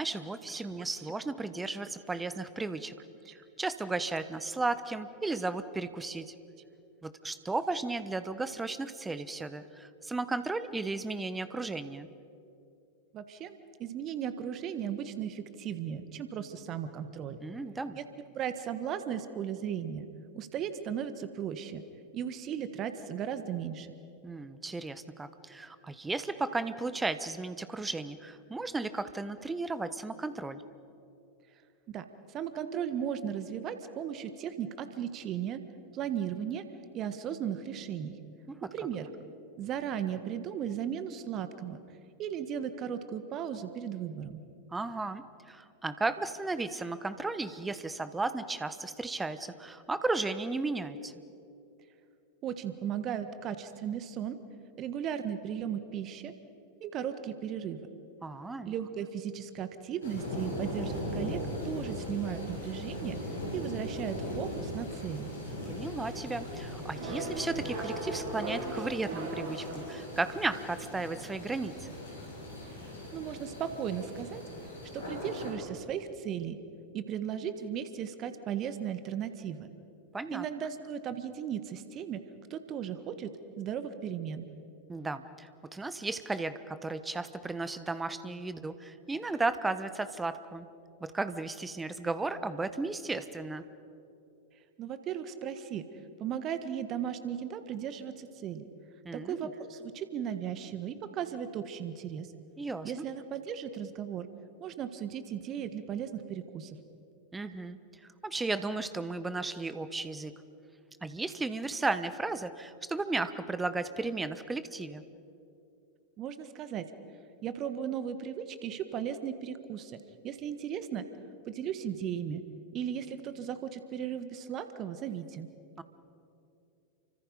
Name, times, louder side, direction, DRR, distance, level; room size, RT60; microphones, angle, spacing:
voice 1, 0.0-2.9 3.3-6.3 7.0-12.1 17.4-18.0 24.2-30.6 38.5-38.7 44.7-51.1 58.2-58.7 65.7-71.9 80.1-80.5 84.9-90.7 91.0-93.6 99.0-99.5 102.6-103.0 107.3-107.8 108.2-110.3 111.0-115.0 125.8-125.9, right 3 dB, 10° right, 12 dB, 1.2 m, -35 dB
voice 2, 0.5-0.9 3.3-3.4 13.1-17.4 17.9-18.0 18.3-20.1 20.3-21.8 22.1-23.9 31.9-35.6 35.9-36.6 36.9-38.1 38.7-39.1 39.6-41.8 42.2-44.4 52.4-54.4 54.8-56.3 56.8-57.9 58.6-61.4 61.6-63.1 63.5-65.3 73.1-74.4 74.9-76.6 76.9-79.7 80.3-82.2 82.5-84.5 94.8-95.8 96.2-98.7 99.1-102.3 102.8-104.3 104.6-106.8 116.2-116.8 117.4-120.0 120.2-121.0 121.4-122.4 122.7-125.5, right 9 dB, 35° right, 11 dB, 1.4 m, -36 dB
sound 1, 60.0-75.5, left 1 dB, 70° left, 7.2 m, -39 dB
sound 2, 67.0-70.5, right 2 dB, 50° right, 4.2 m, -38 dB
29.5 x 25.0 x 5.3 m, 2.7 s
figure-of-eight pair, 90°, 0 cm